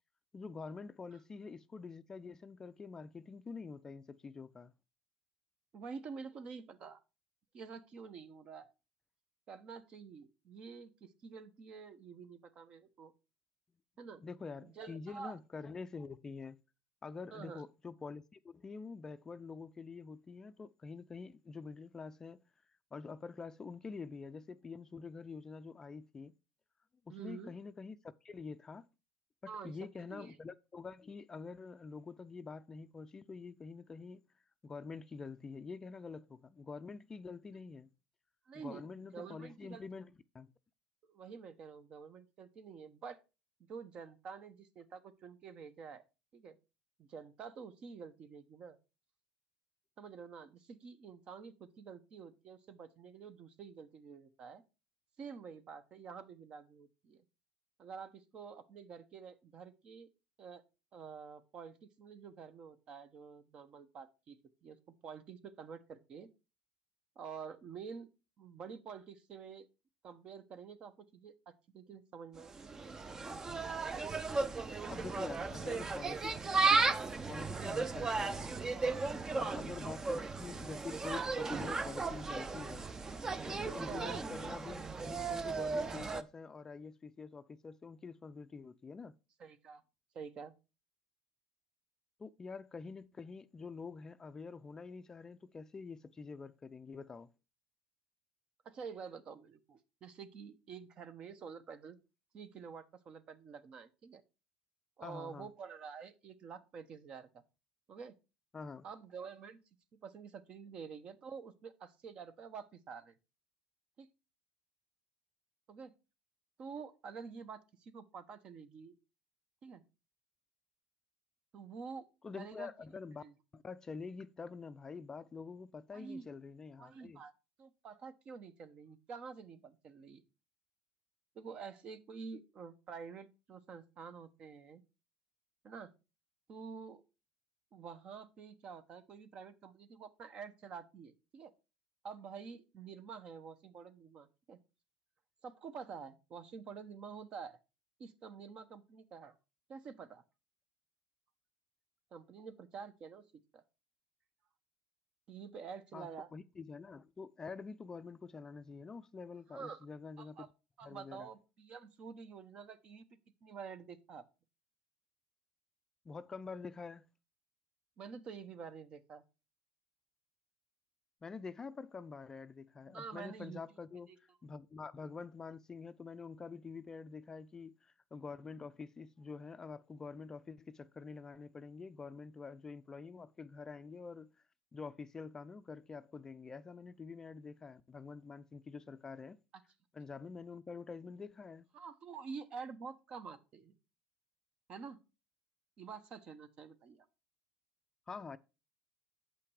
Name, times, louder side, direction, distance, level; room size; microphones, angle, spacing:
voice 1, 0.3-4.7 14.2-16.6 17.0-22.4 22.9-26.3 27.1-28.9 29.6-34.2 34.6-37.9 38.6-40.5 74.9-76.4 76.8-76.9 77.3-78.6 79.4-82.9 83.4-89.2 92.2-97.3 105.0-105.5 108.5-108.9 122.2-123.2 123.5-127.2 155.9-160.5 160.8-161.3 166.1-167.1 171.2-184.3 184.7-189.4 189.9-191.7 198.1-198.4, left 4 dB, 25° left, 0.4 m, -47 dB
voice 2, 5.7-7.0 7.5-8.7 9.5-13.1 14.0-14.2 14.6-15.3 17.3-17.6 27.1-27.5 29.5-30.4 38.5-39.8 41.1-43.2 43.7-46.0 46.3-46.6 47.0-48.8 50.0-54.6 55.2-57.2 57.8-60.1 60.4-60.6 60.9-64.4 64.6-64.8 65.0-66.3 67.2-68.1 68.4-69.7 70.0-71.3 71.7-73.0 75.5-75.8 79.3-79.6 83.9-84.3 89.4-89.8 90.1-90.5 98.6-102.0 102.3-104.2 105.0-107.4 107.9-108.1 108.8-109.6 110.0-113.1 114.0-114.1 115.7-115.9 116.6-119.0 119.6-119.8 121.5-122.1 122.4-122.7 123.2-123.3 125.9-126.3 126.8-127.3 127.6-130.2 131.3-134.8 135.6-135.9 136.5-137.0 137.7-141.5 142.0-144.6 145.4-147.6 148.0-149.3 149.7-150.2 152.1-153.2 153.5-153.6 155.3-156.3 159.5-159.8 160.2-160.5 160.8-163.1 163.4-164.2 168.0-169.2 172.9-173.6 174.1-174.2 191.7-193.7 194.7-195.0 195.8-197.1, right 6 dB, 45° right, 1.0 m, -48 dB
Insect, 72.4-86.2, right 4 dB, 20° right, 0.6 m, -35 dB
7.6 x 5.7 x 4.8 m
supercardioid pair, 100°, 2 cm